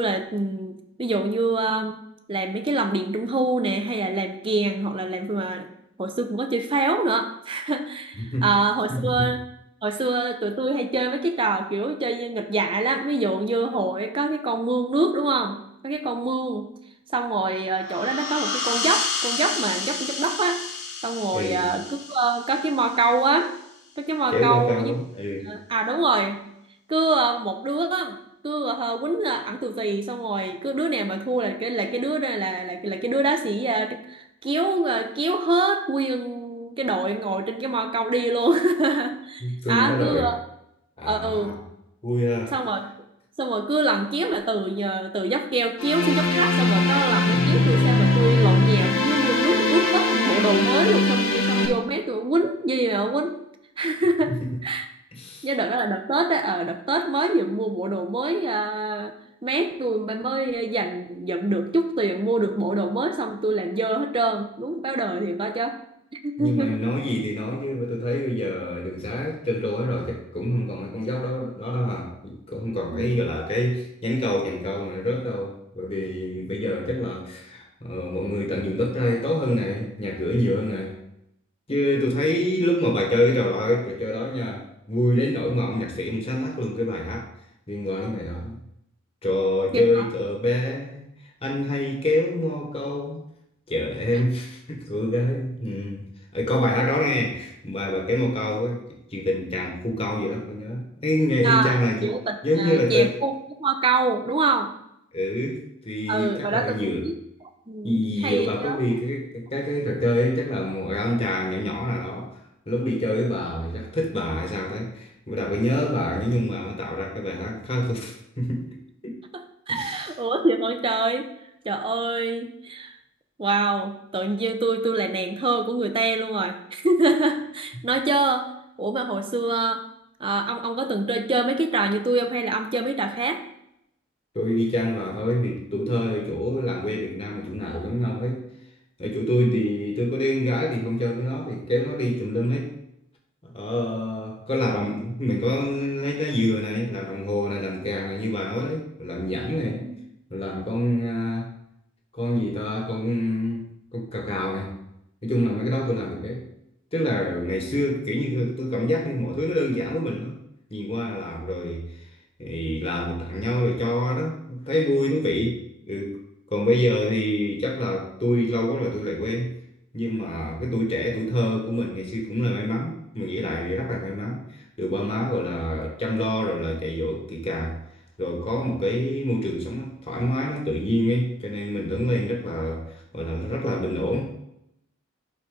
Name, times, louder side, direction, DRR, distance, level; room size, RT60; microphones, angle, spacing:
voice 1, 0.0-2.0 2.3-5.7 6.0-9.4 9.8-16.7 17.1-20.6 21.0-23.5 24.0-24.9 25.4-26.4 26.9-28.2 28.4-40.4 41.1-41.6 42.5-42.9 43.4-53.3 53.8-54.3 54.6-54.9 55.4-59.1 59.4-65.8 66.1-66.8 72.9-73.1 89.7-90.1 101.4-103.3 103.6-104.7 106.1-107.1 107.7-108.8 119.3-121.3 121.6-123.0 123.4-128.5 128.8-129.8 130.2-133.4 139.4-139.6 149.8-149.9, right 2 dB, 25° right, 9 dB, 0.6 m, -25 dB
voice 2, 8.2-8.5 8.9-9.3 21.3-21.7 24.3-25.5 39.4-40.3 41.0-41.6 42.0-42.5 54.3-54.6 55.1-55.5 66.4-81.0 81.7-87.3 87.7-88.6 89.2-91.1 91.4-93.2 93.7-96.0 96.3-102.1 102.4-103.2 105.1-107.0 107.8-112.3 112.7-118.7 119.0-119.2 119.7-120.0 134.3-138.4 139.0-142.7 143.4-149.9 150.3-151.5 152.1-154.7 155.2-156.5 156.9-160.4 160.7-162.0 162.4-165.6 165.9-166.2 166.5-169.6 169.9-177.8 178.2-184.4, left 1 dB, 30° left, 1 dB, 1.3 m, -26 dB
sound 1, 17.8-23.2, left 4 dB, 65° left, 1.7 m, -30 dB
sound 2, 45.8-51.7, left 2 dB, 80° left, 1.3 m, -20 dB
11.5 x 4.1 x 3.8 m, 0.79 s
head